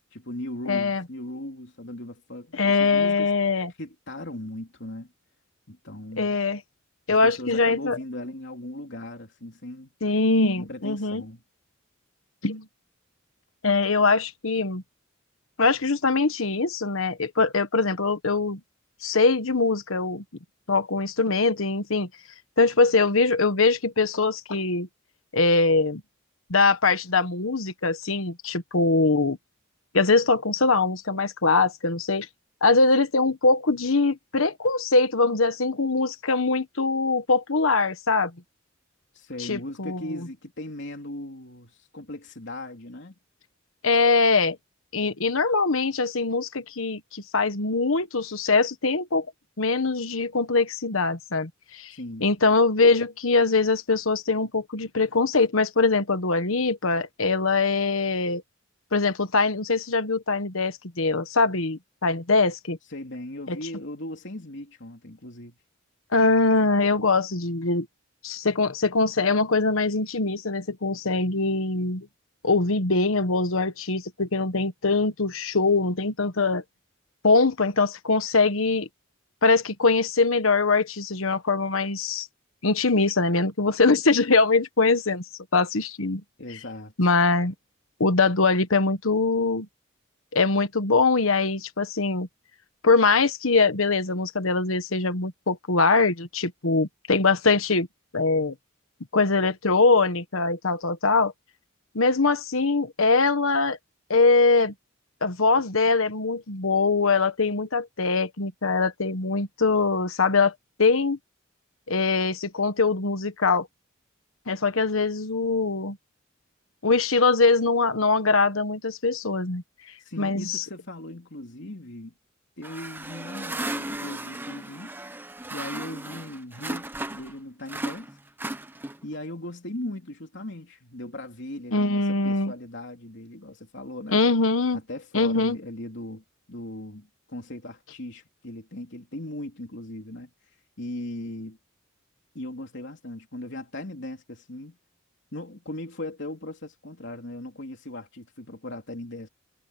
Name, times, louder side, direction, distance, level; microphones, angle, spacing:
voice 1, 0.1-3.3 3.8-5.1 5.7-6.4 7.1-9.9 10.6-11.4 39.1-43.2 51.9-52.3 62.9-65.6 86.4-86.9 120.0-122.1 122.6-125.1 125.5-128.1 129.0-134.2 134.7-140.3 140.8-141.6 142.4-144.8 145.3-149.3, left 1 dB, 60° left, 3.4 m, -38 dB
voice 2, 0.7-1.0 2.5-3.7 6.2-6.6 7.1-8.0 10.0-11.2 12.4-12.7 13.6-14.8 15.6-18.6 19.0-20.2 20.7-22.1 22.6-24.9 25.3-26.0 26.5-29.4 29.9-32.3 32.6-38.3 39.4-40.0 43.8-44.6 44.9-49.2 49.6-51.9 52.2-58.4 58.9-62.8 63.5-63.6 66.1-67.9 68.2-72.1 72.4-76.6 77.2-78.9 79.4-82.3 82.6-85.2 85.5-86.2 87.0-87.5 88.0-89.7 90.3-92.3 92.8-97.9 98.1-98.5 99.1-101.3 101.9-103.8 104.1-104.7 105.2-110.5 110.8-111.2 111.9-113.7 114.5-116.0 116.8-119.6 120.2-120.6 131.7-132.5 134.1-134.8 135.1-135.6, left 3 dB, 75° left, 1.3 m, -22 dB
sound 1, 122.6-127.4 127.7-129.1, right 2 dB, 10° right, 0.9 m, -35 dB
head